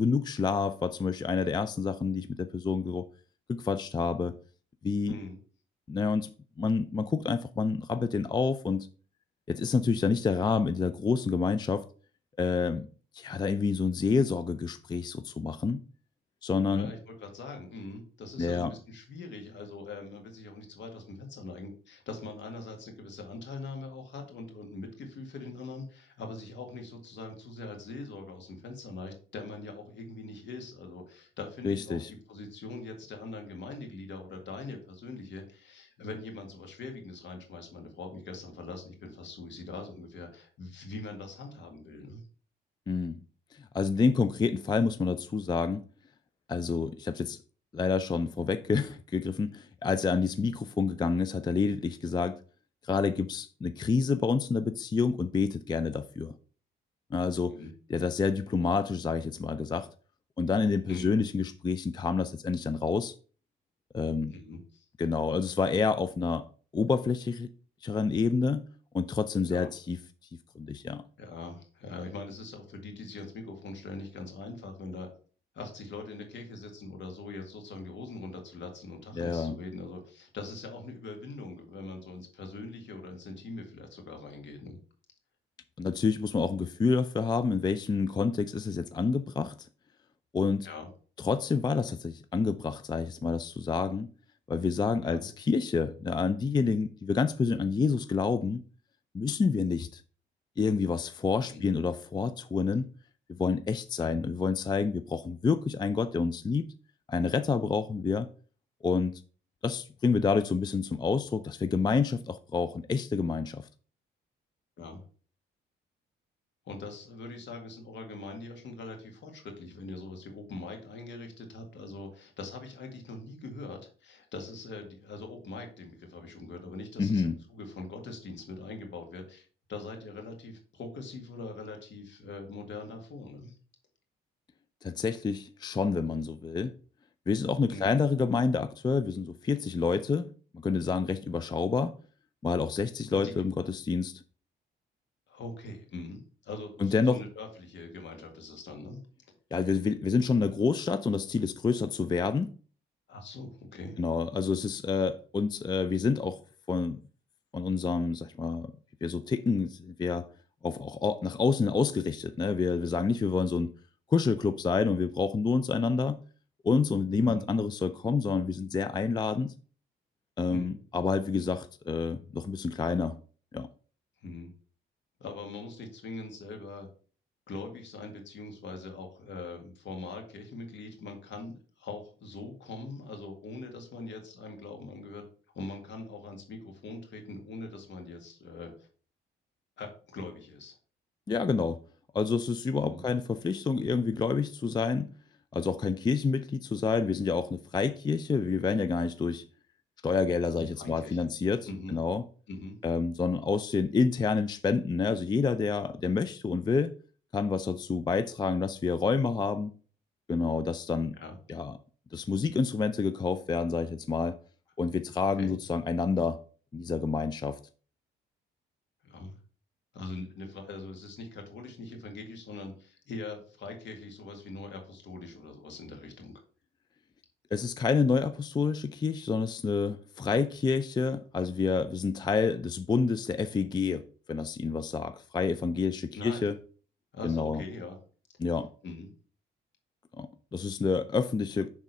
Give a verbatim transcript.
Genug Schlaf war zum Beispiel eine der ersten Sachen, die ich mit der Person so gequatscht habe. Wie Mhm. na ja, und man man guckt einfach, man rappelt den auf und jetzt ist natürlich da nicht der Rahmen in dieser großen Gemeinschaft, ähm, ja, da irgendwie so 'n Seelsorgegespräch so zu machen, Ja, sondern ich wollte grad sagen, mhm, das ist ja so 'n ja, bisschen schwierig. Also, ähm, man will sich auch nicht zu weit aus'm Fenster neigen, dass man einerseits 'ne gewisse Anteilnahme auch hat und und 'n Mitgefühl für den anderen, aber sich auch nicht sozusagen zu sehr als Seelsorger aus'm Fenster neigt, der man ja auch irgendwie nicht ist. Also, da finde ich auch richtig. die Position jetzt der anderen Gemeindeglieder oder deine persönliche, wenn jemand so was Schwerwiegendes reinschmeißt: „Meine Frau hat mich gestern verlassen, ich bin fast suizidal“, so ungefähr, w wie man das handhaben will, ne? Mhm. Also, in dem konkreten Fall muss man dazu sagen, also, ich habe es jetzt leider schon vorweg ge gegriffen. Als er an dieses Mikrofon gegangen ist, hat er lediglich gesagt: „Grade gibt's 'ne Krise bei uns in der Beziehung und betet gerne dafür.“ Also, Mhm. der hat das sehr diplomatisch, sage ich jetzt mal, gesagt. Und dann in den Mhm. persönlichen Gesprächen kam das letztendlich dann raus. Ähm, Mhm. genau, also, es war eher auf 'ner oberflächlicheren Ebene und trotzdem sehr Ja. tief tiefgründig, ja. Ja, ja, ich meine, es ist auch für die, die sich ans Mikrofon stellen, nicht ganz einfach, wenn da achtzig Leute in der Kirche sitzen oder so, jetzt sozusagen die Hosen runterzulassen und Tacheles zu Ja. reden. Also, das ist ja auch 'ne Überwindung, wenn man so ins Persönliche oder ins Intime vielleicht sogar reingeht, ne? Und natürlich muss man auch 'n Gefühl dafür haben, in welchem Kontext ist es jetzt angebracht. Und Ja. trotzdem war das tatsächlich angebracht, sage ich jetzt mal, das zu sagen, weil wir sagen Ja. als Kirche, ne, an diejenigen, die wir ganz persönlich an Jesus glauben, müssen wir nicht irgendwie was Mhm. vorspielen oder vorturnen. Wir wollen echt sein und wir wollen zeigen, wir brauchen wirklich einen Gott, der uns liebt. Einen Retter brauchen wir. Und das bringen wir dadurch so 'n bisschen zum Ausdruck, dass wir Gemeinschaft auch brauchen, echte Gemeinschaft. Ja. Und das, würde ich sagen, ist in eurer Gemeinde ja schon relativ fortschrittlich, wenn ihr so was wie Open Mic eingerichtet habt. Also, das habe ich eigentlich noch nie gehört. Das ist, äh, die also, Open Mic, den Begriff habe ich schon gehört, aber nicht, dass das im Mhm. Zuge von Gottesdienst mit eingebaut wird. Da seid ihr relativ progressiv oder relativ, äh, modern davor, ne? Tatsächlich schon, wenn man so will. Wir sind auch 'ne Mhm. kleinere Gemeinde aktuell. Wir sind so vierzig Leute. Man könnte sagen, recht überschaubar, mal auch sechzig Leute Die im Gottesdienst. Okay, mhm. Also, Und so so dennoch 'ne dörfliche Gemeinschaft ist es dann, ne? Ja, wir wir wir sind schon in 'ner Großstadt und das Ziel ist, größer zu werden. Ach so, okay. Genau, also, es ist, äh und, äh, wir sind auch von von unserem, sage ich mal, wie wir so ticken, sind wir auf auch au nach außen ausgerichtet, ne? Wir wir sagen nicht, wir wollen so 'n Kuschelclub sein und wir brauchen nur uns einander uns und Mhm. niemand anderes soll kommen, sondern wir sind sehr einladend, Mhm. ähm, aber halt, wie gesagt, äh, noch 'n bisschen kleiner, ja. Mhm. Aber man muss nicht zwingend selber gläubig sein beziehungsweise auch, ähm, formal Kirchenmitglied. Man kann auch so kommen, also, ohne dass man jetzt einem Glauben angehört und man kann auch ans Mikrofon treten, ohne dass man jetzt, äh äh, gläubig ist. Ja, genau. Also, es ist überhaupt Mhm. keine Verpflichtung, irgendwie gläubig zu sein, also, auch kein Kirchenmitglied zu sein. Wir sind ja auch 'ne Freikirche. Wir werden ja gar nicht durch Steuergelder, sage Die ich jetzt mal, Freikirche. finanziert, Mhm. genau, Mhm. ähm, sondern aus den internen Spenden, ne? Also, jeder, der der möchte und will, kann was dazu beitragen, dass wir Räume haben. Genau, dass dann Ja. ja, dass Musikinstrumente gekauft werden, sage ich jetzt mal, und wir tragen Okay. sozusagen einander in dieser Gemeinschaft. Ja. Also, 'n 'ne Frei also, es ist nicht katholisch, nicht evangelisch, sondern eher freikirchlich, so was wie neuapostolisch oder so was in der Richtung. Es ist keine neuapostolische Kirche, sondern es ist 'ne Freikirche. Also, wir wir sind Teil des Bundes der FEG, wenn das Ihnen was sagt. Freie Evangelische Nein. Kirche, Ach so, genau. okay, ja. Ja. Mhm. Genau. Das ist 'ne öffentliche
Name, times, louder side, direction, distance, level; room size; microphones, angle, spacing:
voice 1, 0.0-3.1 3.5-4.4 4.8-5.2 5.9-6.3 6.6-8.9 9.5-11.9 12.4-12.9 13.1-15.8 16.4-16.9 18.4-18.7 31.6-32.1 42.9-43.2 43.5-45.8 46.5-47.4 47.7-52.4 52.8-56.4 57.1-57.6 57.9-59.9 60.4-63.1 63.9-64.3 65.0-66.5 66.7-67.5 67.8-68.7 68.9-70.0 70.6-71.1 79.1-79.6 85.8-89.6 90.3-90.7 91.2-94.1 94.5-98.6 99.1-100.0 100.6-102.9 103.3-106.7 107.1-108.3 108.8-109.2 109.6-113.7 127.0-127.3 134.8-136.7 137.3-140.3 140.5-141.9 142.4-144.2 146.8-147.2 149.5-152.5 154.0-156.4 156.7-157.0 157.5-158.7 159.0-160.3 160.6-163.7 164.1-166.2 166.6-169.5 170.4-173.2 173.5-173.7 191.3-191.8 192.1-195.1 195.5-199.5 200.0-202.2 202.8-206.9 207.3-209.7 210.3-211.2 211.5-211.7 212.1-214.4 214.8-216.4 216.7-217.6 227.5-236.6 237.2-237.6 238.4-238.7 240.1-241.7, left 5 dB, 20° left, 0.4 m, -28 dB
voice 2, 5.1-5.4 16.7-32.0 32.3-42.2 57.4-57.7 60.9-61.2 64.3-64.9 69.5-69.7 71.2-75.1 75.5-84.8 90.6-90.9 95.0-95.3 101.4-101.7 104.0-104.2 114.8-115.0 116.7-133.5 137.7-137.9 143.1-143.3 145.3-149.0 153.1-154.0 167.2-167.4 170.5-170.8 174.2-174.5 175.2-176.9 177.5-185.2 185.5-188.9 189.8-190.8 192.8-193.0 200.5-201.3 201.7-202.0 202.5-202.8 211.2-211.4 215.4-215.6 219.0-219.4 219.9-226.4 236.1-236.4 237.1-238.0 238.8-239.1, left 3 dB, 65° left, 1.9 m, -42 dB
6.3 x 3.6 x 5.4 m
cardioid pair, 90°, 20 cm